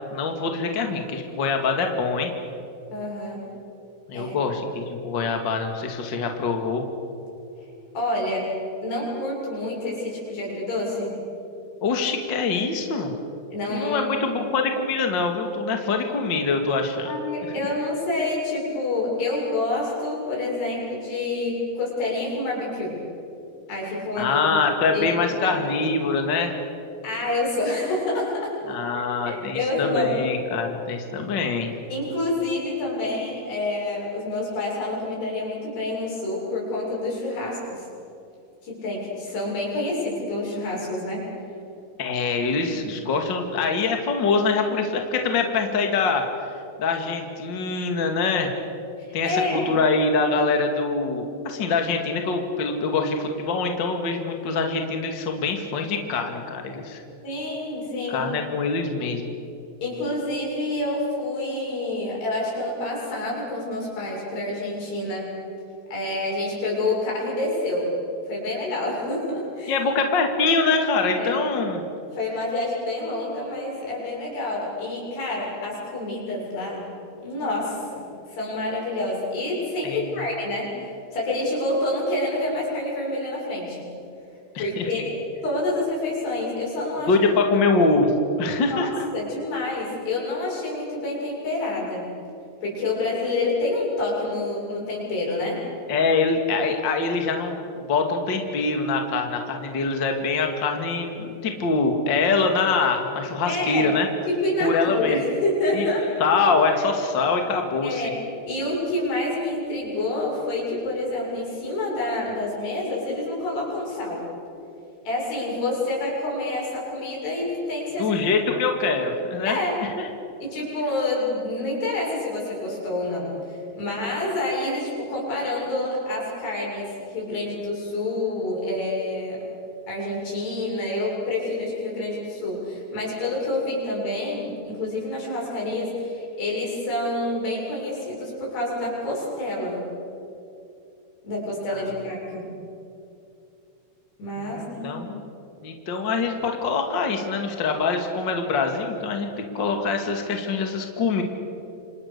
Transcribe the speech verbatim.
Não vou dizer que é ruim, queijo com goiabada é bom, hein? Eu É. gosto de queijo com goiabada. Não sei se você já provou. Olha, não curto muito esse tipo de agridoce. Oxi, que é isso? Tu não é muito Não. bom fã de comida, não, viu? Tu não é fã de comida, eu tô achando. Ai, eu não sei, tipo, eu gosto, por exemplo, de costelinha com barbecue. Aí fica uma Ah, tu é bem mais delícia. carnívora, né? Ah, eu sou. Ah, tem isso Eu sou. também, cara. Tem isso também. Inclusive também, é, os meus pais falam que me daria muito bem no sul por conta dos churrascos que tem, que são bem conhecidos pelos churrascos, né? É, eles gostam. Aí é famoso, né? Já por isso. É porque também é perto aí da, da Argentina, né? Tem essa cultura É, aí da galera do. Assim, da Argentina, que eu, pelo, eu gosto de futebol, então eu vejo muito que os argentinos eles são bem fãs de carne, cara. Eles, sim, carne sim. é com eles mesmo. Inclusive, eu fui, eu acho que ano passado, com os meus pais para Argentina. É, a gente pegou o carro e desceu. Foi bem legal. E é bom que é pertinho, né, cara? Então. Foi uma viagem bem longa, mas é bem legal. E, cara, as comidas lá, nossa, são maravilhosas. E sempre É, carne, né? Só que a gente voltou não querendo ver mais carne vermelha na frente. Porque todas as refeições, eu só não acho. doida pra comer um ovo. Nossa, demais. Eu não achei muito bem temperada. Porque o brasileiro tem um toque no, no tempero, né? É, ele, aí, aí eles já não botam tempero na carne. A carne deles é bem a carne, tipo, ela na, na churrasqueira, É, né? tipo in Por ela natura. mesmo. E sal, é só sal e acabou-se. É, e o que mais me intrigou foi que, por exemplo, em cima da- das mesas, eles não colocam sal. É assim, você vai comer essa comida e tem que ser Do assim. jeito que eu quero, né? É. E tipo, não interessa se você gostou ou não. Mas aí eles, tipo, comparando as carnes Rio Grande do Sul, é, Argentina, eu prefiro acho que Rio Grande do Sul. Mas pelo que eu vi também, inclusive nas churrascarias, eles são bem conhecidos por causa da costela, da costela de vaca. Mas, né? Então, então a gente pode colocar isso, né? Nos trabalhos, como é do Brasil, então a gente tem que colocar essas questões dessas comidas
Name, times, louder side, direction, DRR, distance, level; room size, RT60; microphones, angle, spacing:
voice 1, 0.1-2.3 4.1-6.9 11.8-13.1 13.7-17.1 24.2-26.5 28.7-31.7 42.0-46.5 46.8-48.5 49.1-57.0 58.1-59.3 69.7-71.8 79.8-80.1 84.5-85.0 87.1-89.0 95.9-104.1 104.6-105.2 105.7-105.9 106.2-108.0 118.0-119.6 120.0-120.1 144.4-145.3 145.6-149.3 149.5-151.2, left 4 dB, 35° left, 4 dB, 2.4 m, -24 dB
voice 2, 2.9-3.4 4.1-4.4 7.9-8.6 8.8-11.2 13.5-14.0 14.3-14.5 17.1-23.0 23.7-24.4 24.9-25.6 27.0-28.6 28.9-30.2 31.9-37.9 38.6-41.3 49.0-49.7 57.2-58.3 59.8-65.3 65.9-67.9 68.3-69.9 71.2-71.4 72.1-76.9 77.2-83.9 84.6-87.3 88.7-92.1 92.6-95.6 103.5-104.0 104.3-106.2 106.8-106.9 107.8-108.1 108.5-114.3 115.1-118.2 119.5-119.8 120.4-129.5 129.9-139.9 141.2-142.5 144.2-145.0, left 2 dB, 90° left, -3 dB, 9.5 m, -28 dB
29.5 x 26.0 x 6.9 m, 2.7 s
omnidirectional pair, 4.6 m